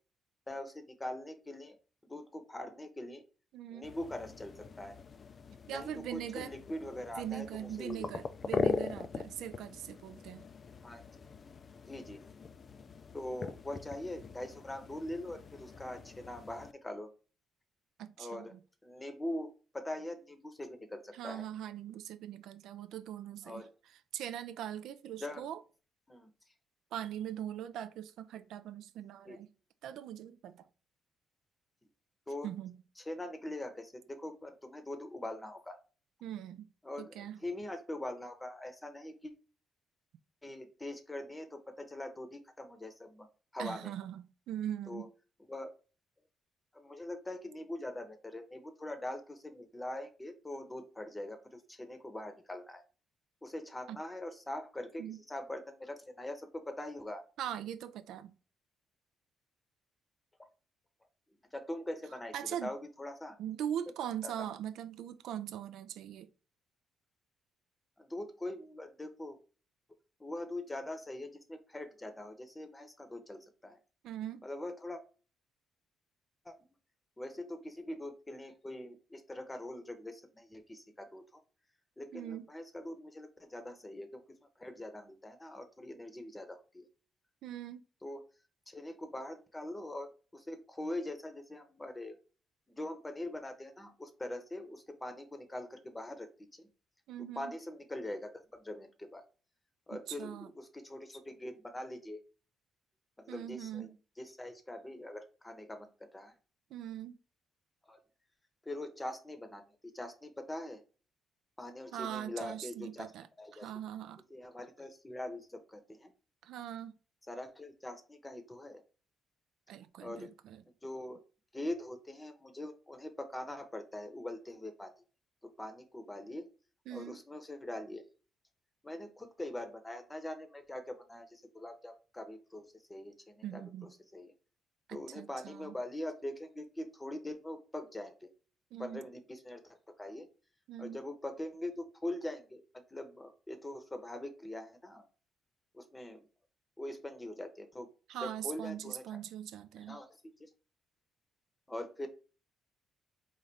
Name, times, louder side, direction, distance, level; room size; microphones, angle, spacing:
voice 1, 0.5-1.8 2.1-3.2 3.7-5.0 5.7-8.1 10.8-11.0 11.9-12.2 13.1-17.1 18.2-18.5 18.8-21.5 23.4-23.7 25.2-25.5 26.1-26.3 29.3-29.4 32.3-32.5 33.0-35.8 36.8-39.3 40.4-43.3 43.5-43.9 44.9-45.1 45.5-45.7 46.7-52.8 53.4-57.2 60.4-60.5 61.5-62.3 62.6-63.4 64.2-64.5 68.0-69.4 70.2-73.8 74.4-75.0 76.4-76.6 77.2-81.4 82.0-84.2 84.6-86.9 88.0-88.2 88.7-92.2 92.8-96.3 96.6-96.7 97.4-99.2 99.9-102.2 103.2-106.3 107.9-108.0 108.6-110.8 111.6-113.0 113.4-113.7 114.3-116.1 117.3-118.8 120.0-120.3 120.8-121.2 121.5-124.9 125.4-126.5 126.9-128.0 128.8-133.7 134.1-134.3 134.9-138.3 138.8-140.3 140.8-145.0 145.7-146.2 146.8-147.9 148.2-149.2 149.8-150.5 151.7-152.1, left 1 dB, 15° left, 0.8 m, -43 dB
voice 2, 3.5-3.9 5.7-6.6 7.2-10.5 18.0-18.6 21.1-25.6 26.9-29.5 29.8-30.6 32.4-32.8 36.2-36.7 37.0-37.4 43.6-45.1 53.9-54.0 55.0-55.2 57.4-58.3 62.3-62.7 63.4-66.3 74.0-74.5 82.1-82.5 87.4-87.8 97.1-97.5 99.9-100.5 103.3-103.9 106.7-107.2 111.9-113.3 113.5-114.2 116.4-116.9 119.7-120.6 126.9-127.2 133.4-133.9 134.9-135.7 138.7-139.1 140.7-141.0 148.1-150.0, right 10 dB, 80° right, 0.3 m, -41 dB
sound 1, 3.8-16.7, left 5 dB, 40° left, 0.3 m, -41 dB
4.0 x 2.5 x 3.3 m
cardioid pair, 90°, 0 cm